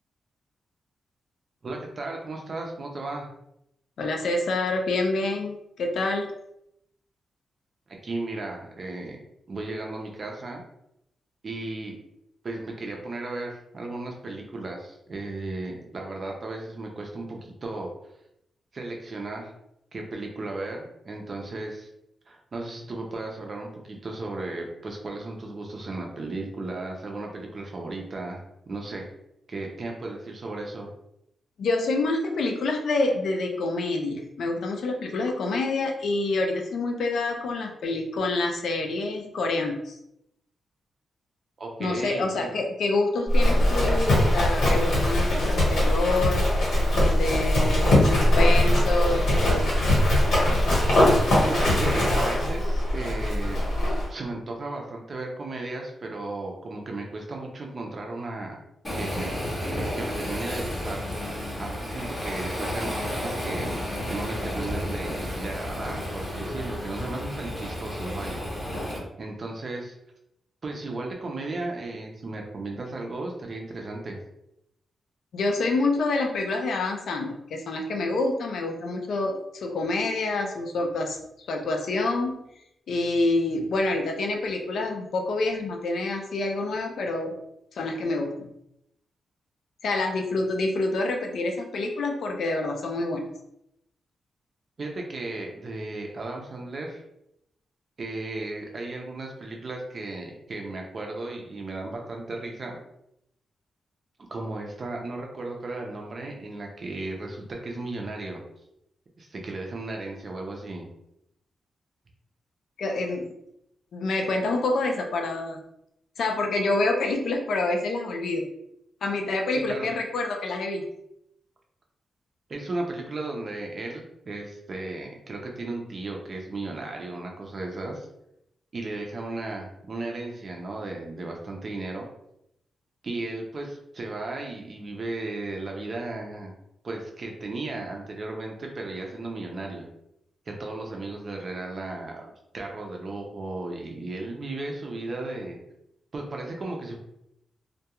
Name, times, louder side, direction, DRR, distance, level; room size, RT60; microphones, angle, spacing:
voice 1, 1.6-3.3 7.9-9.2 9.5-10.6 11.4-12.0 12.4-17.9 18.7-19.5 19.9-21.9 22.3-29.1 29.5-30.9 41.6-42.5 51.5-53.7 54.1-58.6 58.9-59.6 60.0-61.0 61.6-63.8 64.0-68.4 69.2-70.0 70.6-74.2 94.8-97.0 98.0-102.8 104.3-108.4 109.2-110.9 119.5-119.9 122.5-128.1 128.7-132.0 133.0-136.5 136.8-139.9 140.5-145.6 146.1-147.0, right 2 dB, 35° right, 1 dB, 0.5 m, -35 dB
voice 2, 4.0-6.3 31.6-40.0 41.8-46.4 47.1-49.6 75.3-82.4 82.9-87.4 87.7-88.5 89.8-93.3 112.8-113.3 113.9-115.6 116.2-118.5 119.0-120.8, left 2 dB, 65° left, 3 dB, 0.4 m, -27 dB
Livestock farm animals working animals, 43.3-54.1, left 1 dB, 85° left, 1.1 m, -21 dB
Waves surf, 58.8-69.0, left 1 dB, 25° left, 0.7 m, -32 dB
2.3 x 2.2 x 2.9 m, 0.80 s
wide cardioid pair, 180°, 0 cm